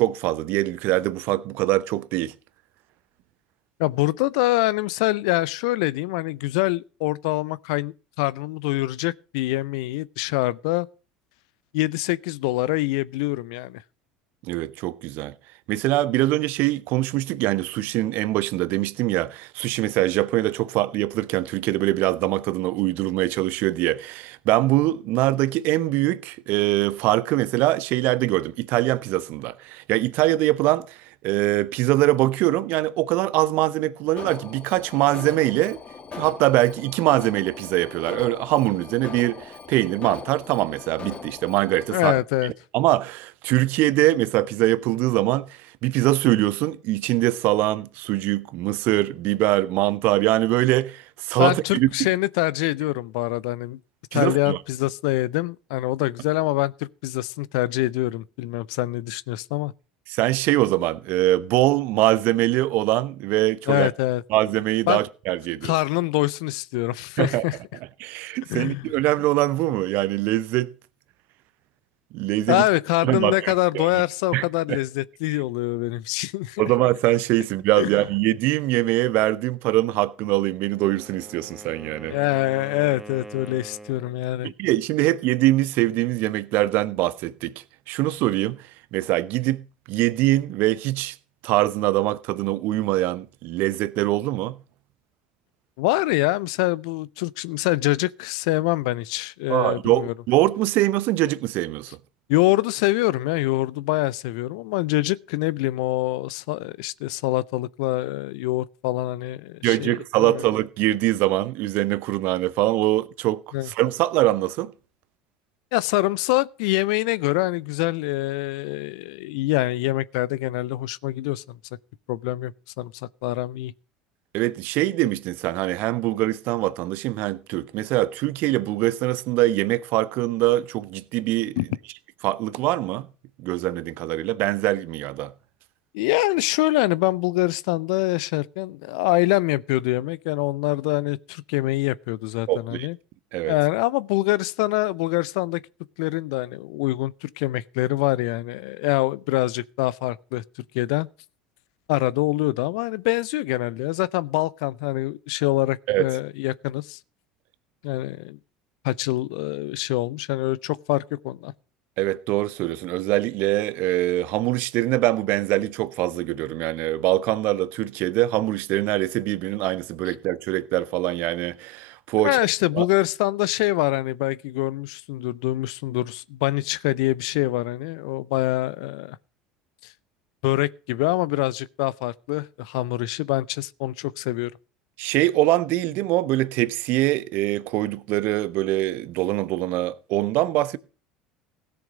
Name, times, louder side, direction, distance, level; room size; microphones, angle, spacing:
voice 1, 0.0-2.3 14.5-15.3 15.7-31.0 31.2-35.8 36.1-42.2 42.7-45.4 45.8-51.9 54.1-54.6 60.1-63.9 64.3-65.7 67.2-67.4 68.0-70.7 72.1-72.6 73.0-73.9 74.3-74.4 74.7-74.8 76.6-82.1 84.4-87.5 87.9-88.6 88.9-89.6 89.9-91.1 91.4-94.6 99.5-102.0 109.6-114.7 124.3-131.6 132.2-133.1 133.4-135.3 142.5-142.9 143.3-143.5 155.9-156.1 162.0-172.4 172.7-172.8 185.0-190.8, right 16 dB, 55° right, 0.7 m, -23 dB
voice 2, 3.8-10.9 11.7-13.8 41.9-42.5 51.4-53.8 54.1-59.7 63.7-64.2 64.9-65.0 65.6-67.6 68.5-68.8 72.5-76.7 77.8-77.9 82.1-84.5 95.8-100.1 102.3-110.4 113.5-113.7 115.7-121.6 122.1-122.9 123.2-123.7 131.6-131.7 135.9-143.0 143.5-145.6 146.0-150.4 150.7-151.1 151.9-157.0 157.8-158.4 158.8-161.5 172.2-179.2 180.4-184.5, left 18 dB, 65° left, 0.5 m, -24 dB
Alarm, 34.2-42.0, left 5 dB, 30° left, 1.7 m, -39 dB
Wind instrument woodwind instrument, 80.6-84.2, right 1 dB, 5° right, 1.3 m, -42 dB
16.5 x 7.0 x 5.0 m
hypercardioid pair, 70°, 4 cm